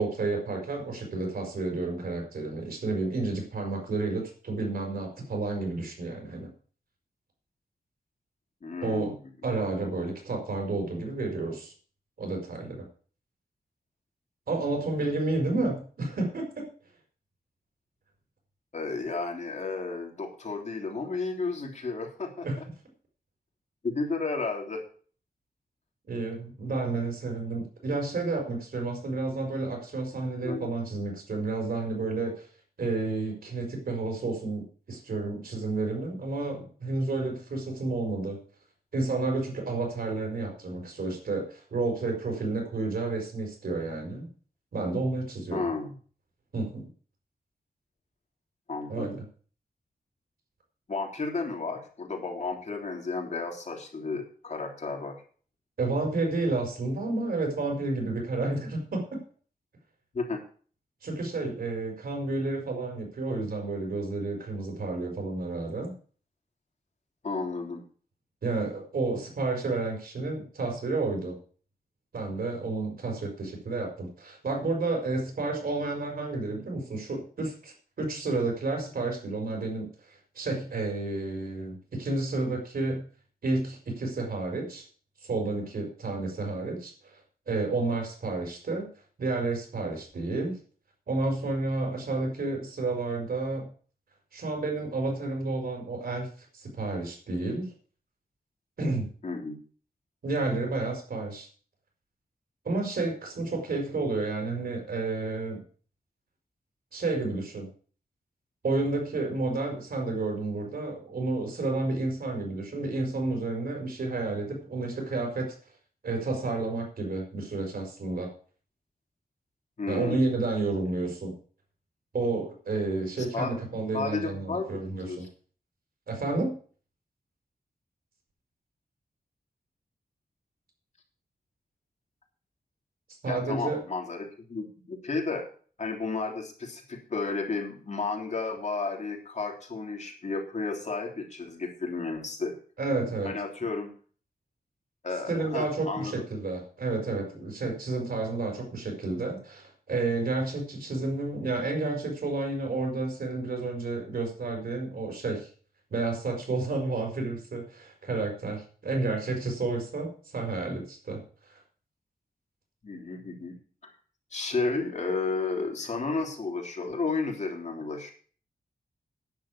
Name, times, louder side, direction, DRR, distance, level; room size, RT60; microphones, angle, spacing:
voice 1, 0.0-6.5 8.8-9.1 9.4-11.7 12.2-12.8 14.5-16.7 22.4-22.6 26.1-32.5 32.8-38.4 38.9-44.3 44.7-45.7 46.5-46.9 48.9-49.2 55.8-59.2 61.0-65.9 68.4-71.4 72.1-83.0 83.4-84.9 85.2-87.2 87.5-88.9 89.2-90.6 91.1-93.7 94.3-97.7 98.8-99.1 100.2-101.5 102.6-105.6 106.9-107.7 108.6-115.5 116.0-118.3 119.9-121.3 122.1-125.3 126.1-126.6 133.2-133.8 142.8-143.3 145.3-155.5 155.9-161.6, right 3 dB, 80° right, 1 dB, 4.9 m, -31 dB
voice 2, 8.6-9.1 18.7-22.7 23.8-24.8 30.4-30.7 45.5-46.0 48.7-49.1 50.9-55.2 60.1-60.4 67.2-67.8 99.2-99.6 119.8-120.2 123.2-123.5 123.9-125.3 133.3-135.4 135.8-142.6 143.2-143.9 145.0-146.3 162.8-163.6 164.3-168.1, left 3 dB, 50° left, 1 dB, 3.4 m, -32 dB
10.5 x 6.6 x 8.5 m, 0.43 s
wide cardioid pair, 120°, 15 cm